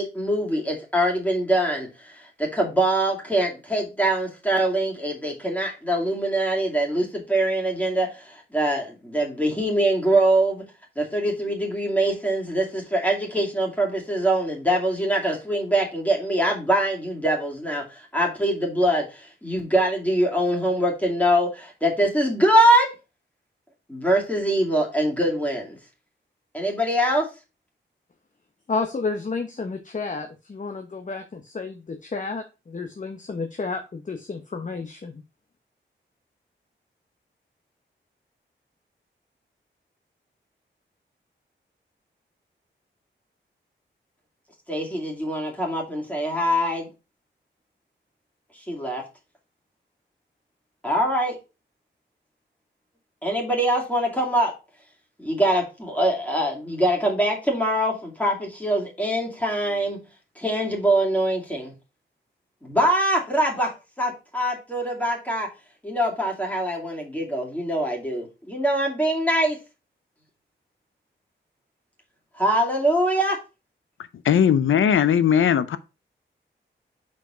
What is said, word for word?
movie. It's already been done. The cabal can't take down Starlink. eh, They cannot. The Illuminati, the Luciferian agenda, the the Bohemian Grove, the thirty-three degree Masons. This is for educational purposes only. Devils, you're not gonna swing back and get me. I bind you, devils. Now I plead the blood. You got to do your own homework to know that this is good versus evil, and good wins. Anybody else? Also, there's links in the chat. If you want to go back and save the chat, there's links in the chat with this information. Stacy, did you want to come up and say hi? She left. All right. Anybody else want to come up? You gotta, uh, uh, you gotta come back tomorrow for Prophet Shield's End Time Tangible Anointing. Ba rabasataturabaka. You know, Apostle, how I want to giggle. You know I do. You know I'm being nice. Hallelujah. Amen. Amen.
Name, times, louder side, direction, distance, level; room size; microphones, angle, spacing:
voice 1, 0.0-10.6 11.0-22.9 23.9-25.8 26.5-27.3 44.7-46.9 48.7-49.0 50.8-51.4 53.2-54.5 55.2-60.0 60.4-61.7 62.6-63.7 64.0-65.5 65.8-69.6 72.4-73.4, right 1 dB, 5° left, 2.4 m, -23 dB
voice 2, 28.7-35.2, left 4 dB, 40° left, 0.8 m, -31 dB
voice 3, 74.2-75.8, left 8 dB, 80° left, 0.6 m, -18 dB
4.7 x 4.6 x 5.0 m
cardioid pair, 60°, 20 cm